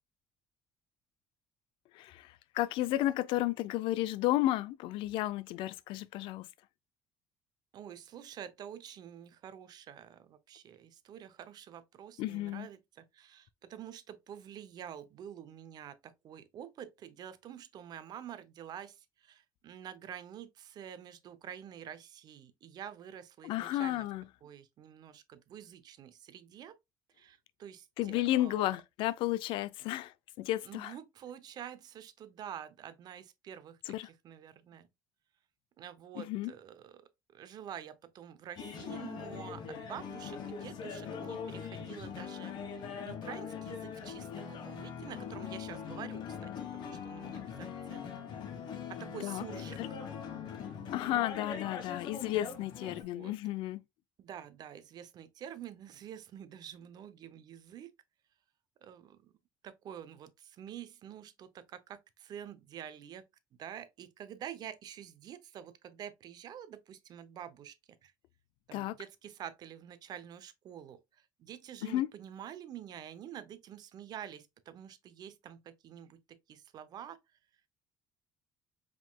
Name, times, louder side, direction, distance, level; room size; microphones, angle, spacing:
voice 1, 1.9-6.5 12.2-12.7 23.4-24.2 28.0-30.9 33.9-34.1 36.2-36.5 49.2-49.4 49.8-49.9 50.9-53.8 68.7-69.0 71.8-72.1, left 15 dB, 75° left, 0.4 m, -33 dB
voice 2, 7.7-24.1 24.4-26.7 27.1-28.8 30.6-34.9 35.8-37.0 37.3-48.1 48.9-49.8 52.8-53.3 54.2-57.9 58.8-59.3 59.6-63.2 63.6-67.7 68.0-68.1 68.7-77.2, right 9 dB, 50° right, 0.6 m, -48 dB
sound 1, 38.6-53.0, left 7 dB, 55° left, 1.3 m, -42 dB
4.8 x 3.7 x 2.2 m
cardioid pair, 125°, 9 cm